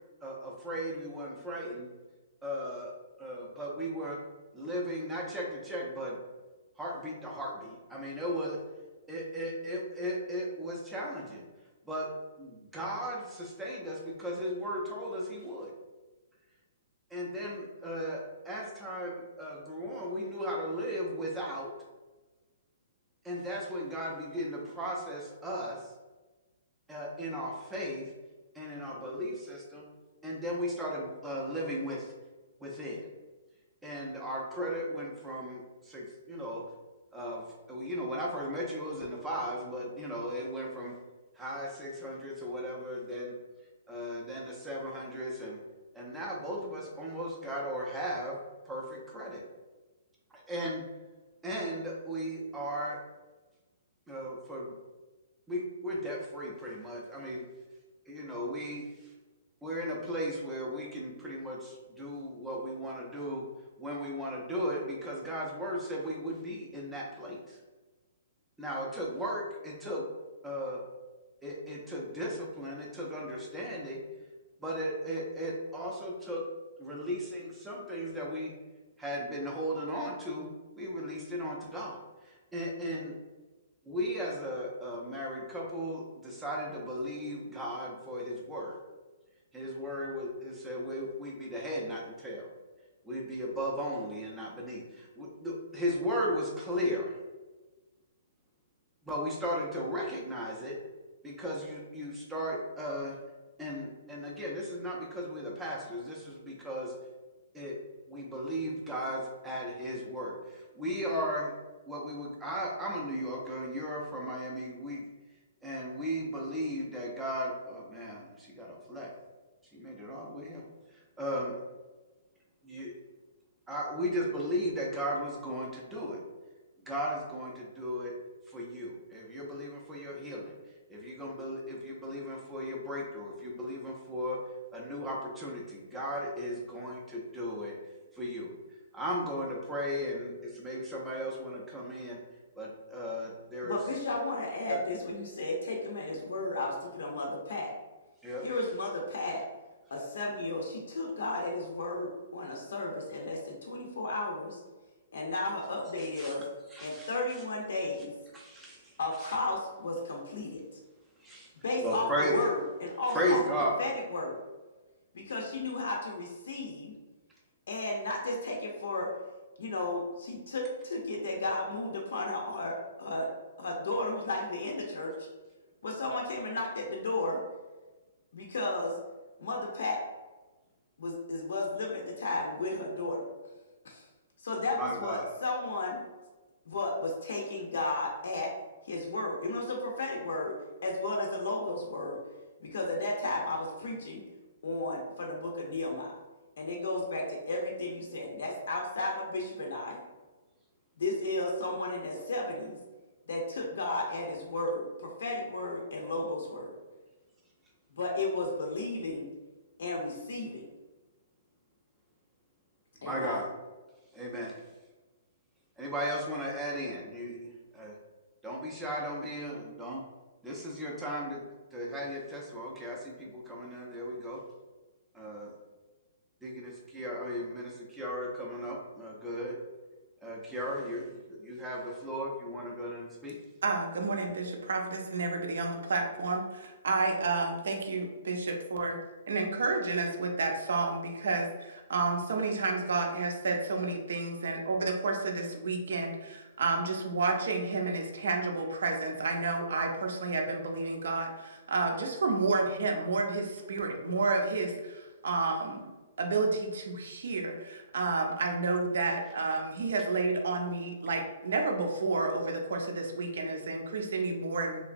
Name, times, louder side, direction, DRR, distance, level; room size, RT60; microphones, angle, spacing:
voice 1, 0.2-1.9 2.4-2.9 3.2-4.2 4.5-6.2 6.8-8.6 9.1-11.4 11.9-12.1 12.4-15.7 17.1-21.7 23.2-25.9 26.9-28.1 28.5-29.9 30.2-32.1 32.6-33.1 33.8-36.6 37.1-40.9 41.4-43.3 43.9-45.6 45.9-48.4 48.7-49.4 50.3-50.8 51.4-53.0 54.1-54.7 55.5-57.4 58.1-59.1 59.6-63.4 63.8-67.6 68.6-70.0 70.4-70.8 71.4-74.0 74.6-76.4 76.8-78.5 79.0-80.5 80.7-83.1 83.9-88.8 89.5-92.5 93.0-97.2 99.0-100.7 101.2-103.2 103.6-106.9 107.5-107.7 108.1-111.5 111.9-115.1 115.6-119.1 119.7-121.5 122.6-122.9 123.7-126.2 126.8-128.1 128.5-130.5 130.9-134.4 134.7-137.8 138.1-138.5 138.9-142.2 142.5-143.8 144.7-144.8 148.2-148.5 156.0-156.4 156.7-157.1 158.3-159.3 161.2-161.5 161.8-162.5 163.1-163.8 184.8-185.3 213.0-213.4 214.1-214.6 215.8-218.0 218.4-220.0 220.4-221.4 221.7-224.4 225.1-225.5 226.4-229.6 230.2-233.4 234.2-234.3, equal, 5° right, -4 dB, 0.4 m, -36 dB
voice 2, 143.6-147.7 148.4-149.4 149.9-154.6 155.1-156.4 156.8-158.1 159.0-160.6 161.6-163.4 163.8-164.4 165.1-167.0 167.7-169.1 169.6-173.3 173.6-175.3 175.8-177.4 178.3-179.0 179.4-180.0 181.0-183.2 183.8-184.1 184.4-186.0 186.7-188.5 188.8-190.6 190.8-192.2 192.6-194.2 194.6-196.2 196.6-200.0 201.0-202.8 203.3-206.8 207.9-209.3 209.8-210.6 213.0-213.4, left 2 dB, 65° left, 0 dB, 0.5 m, -33 dB
voice 3, 233.6-239.0 239.3-255.9 256.2-264.8, right 3 dB, 65° right, 3 dB, 0.5 m, -30 dB
3.2 x 2.9 x 2.5 m, 1.2 s
hypercardioid pair, 180°, 0 cm